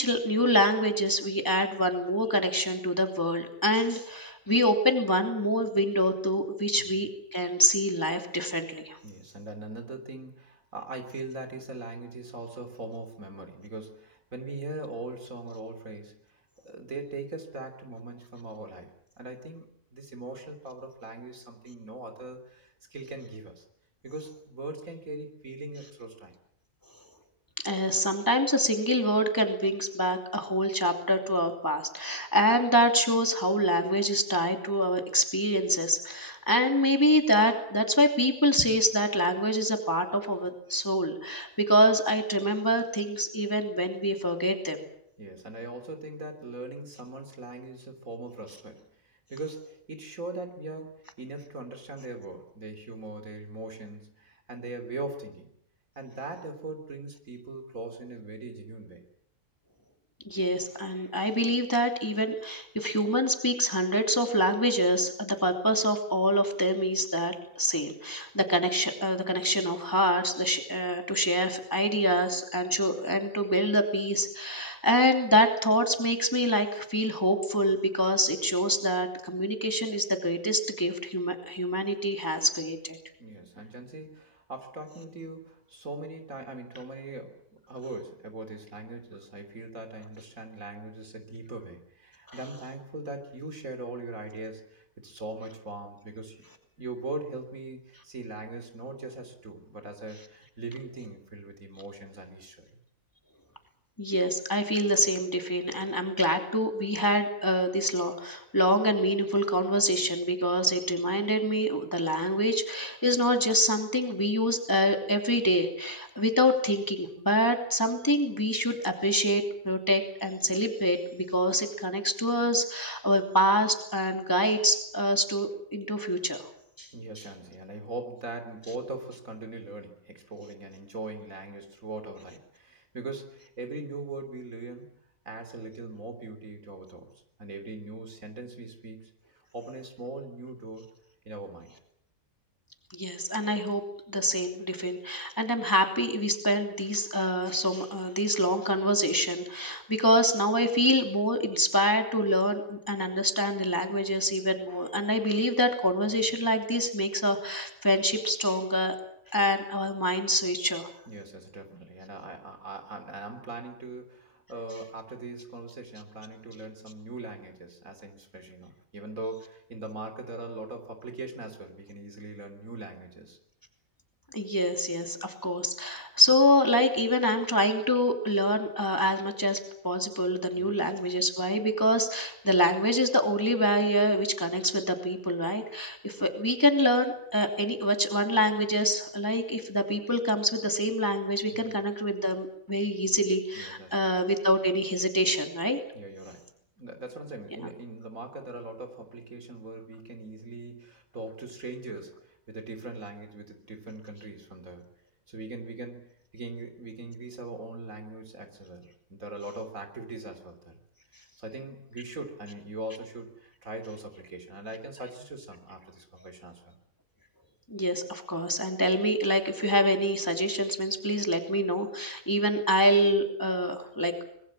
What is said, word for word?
new languages, we add one more connection to the world, and we open one more window through which we can see life differently. Yes, and then another thing uh, I feel that is a language is also a form of memory because when we hear old song or old phrase, uh, they take us back to moments from our life. And I think this emotional power of language is something no other skill can give us because words can carry feeling across time. Uh, sometimes a single word can bring back a whole chapter to our past, and that shows how language is tied to our experiences. And maybe that that's why people says that language is a part of our soul, because I remember things even when we forget them. Yes, and I also think that learning someone's language is a form of respect because it shows that we are enough to understand their word, their humor, their emotions, and their way of thinking. And that effort brings people close in a very genuine way. Yes, and I believe that even if human speaks hundreds of languages, the purpose of all of them is that same: the connection, uh, the connection of hearts, the sh- uh, to share ideas and show, and to build the peace. And that thoughts makes me like feel hopeful because it shows that communication is the greatest gift huma- humanity has created. Yes, and Jansi, after talking with you so many time, I mean, so many uh, hours about these languages, I feel that I understand languages a deeper way, and I'm thankful that you shared all your ideas with so much warmth because you, your word helped me see language not just as a tool but as a living thing filled with emotions and history. Yes, I feel the same, Tiffin, and I'm glad to we had uh, this lo- long and meaningful conversation because it reminded me the language is not just something we use uh, every day without thinking, but something we should appreciate, protect, and celebrate because it connects to us, our past, and guides us to into future. Yes, Jansi, and I hope that both of us continue learning, exploring, and enjoying language throughout our life. Because every new word we learn adds a little more beauty to our thoughts, and every new sentence we speak opens a small new door in our mind. Yes, and I hope the same, Diffin. And I'm happy we spent these uh, so m- uh, these long conversation because now I feel more inspired to learn and understand the languages even more. And I believe that conversation like this makes our friendship stronger and our minds richer. Yes, yes, definitely. And I, I, I, I'm, and I'm planning to, uh, after this conversation, I'm planning to learn some new languages as an inspiration. You know, even though in the market there are a lot of application as well, we can easily learn new languages. Yes, yes, of course. So, like, even I'm trying to learn uh, as much as possible the new languages. Why? Because the language is the only barrier which connects with the people, right? If we can learn uh, any which one languages, like if the people comes with the same language, we can Mhm. connect with them very easily Yes, that's true. uh, without any hesitation, right? Yeah, you're right. Tha- That's what I'm saying. In Yeah. the in the market, there are a lot of application where we can easily talk to strangers with a different language, with different countries from there. So we can we can we can we can increase our own language as well. There are a lot of activities as well there. So I think we should. I mean, you also should try those application, and I can suggest you some after this conversation as well. Yes, of course. And tell me, like, if you have any suggestions, means please let me know. Even I'll uh, like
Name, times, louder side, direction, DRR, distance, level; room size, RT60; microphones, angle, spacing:
voice 1, 0.0-9.0 27.6-44.8 60.2-83.0 92.3-92.4 104.0-126.5 126.8-126.9 142.9-143.8 144.1-159.0 159.3-160.9 174.3-179.6 179.8-195.8 197.6-197.7 217.7-224.1, equal, 15° left, 4 dB, 2.8 m, -26 dB
voice 2, 6.7-7.1 9.0-23.6 24.0-26.3 45.2-55.5 56.0-59.0 83.2-87.4 87.7-96.4 96.8-102.8 126.9-134.9 135.3-137.1 137.4-140.9 141.3-141.8 156.2-156.3 161.1-173.4 180.6-180.9 191.5-191.9 193.5-194.1 195.9-196.5 196.8-204.9 205.3-210.8 211.1-216.7, right 2 dB, 85° right, 6 dB, 3.7 m, -40 dB
25.0 x 21.0 x 7.5 m, 0.71 s
omnidirectional pair, 1.4 m